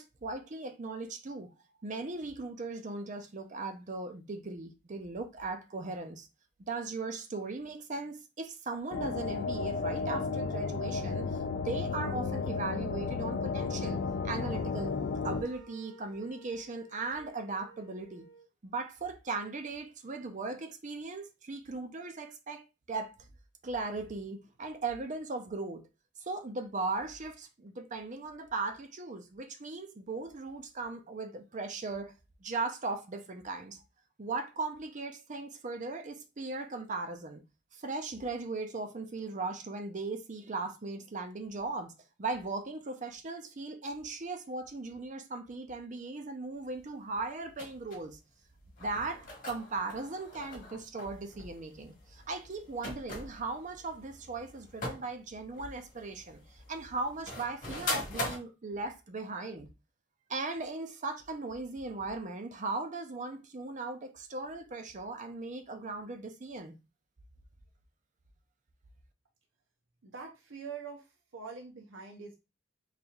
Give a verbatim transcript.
quietly acknowledge too. Many recruiters don't just look at the degree, they look at coherence. Does your story make sense? If someone does an M B A right after graduation, they are often evaluated on potential, analytical ability, communication, and adaptability. But for candidates with work experience, recruiters expect depth, clarity, and evidence of growth. So the bar shifts depending on the path you choose, which means both routes come with pressure, just of different kinds. What complicates things further is peer comparison. Fresh graduates often feel rushed when they see classmates landing jobs, while working professionals feel anxious watching juniors complete M B As and move into higher paying roles. That comparison can distort decision making. I keep wondering how much of this choice is driven by genuine aspiration and how much by fear of being left behind. And in such a noisy environment, how does one tune out external pressure and make a grounded decision? That fear of falling behind is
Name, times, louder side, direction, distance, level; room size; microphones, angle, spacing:
voice 1, 0.0-1.5 1.8-6.3 6.7-11.3 11.5-14.9 15.2-18.2 18.6-23.2 23.6-25.8 26.2-32.1 32.4-33.8 34.2-37.4 37.7-41.9 42.2-48.2 48.8-59.7 60.3-66.7, right 3 dB, 40° right, 0.6 m, -38 dB
sound 1, 8.9-15.4, left 4 dB, 65° left, 0.4 m, -33 dB
sound 2, 13.6-18.5, right 2 dB, 25° left, 1.9 m, -55 dB
sound 3, 47.6-48.0 48.8-55.1 55.5-58.4, left 1 dB, 45° left, 1.6 m, -41 dB
voice 2, 70.0-72.4, right 5 dB, 90° right, 0.7 m, -44 dB
4.3 x 3.3 x 2.4 m
head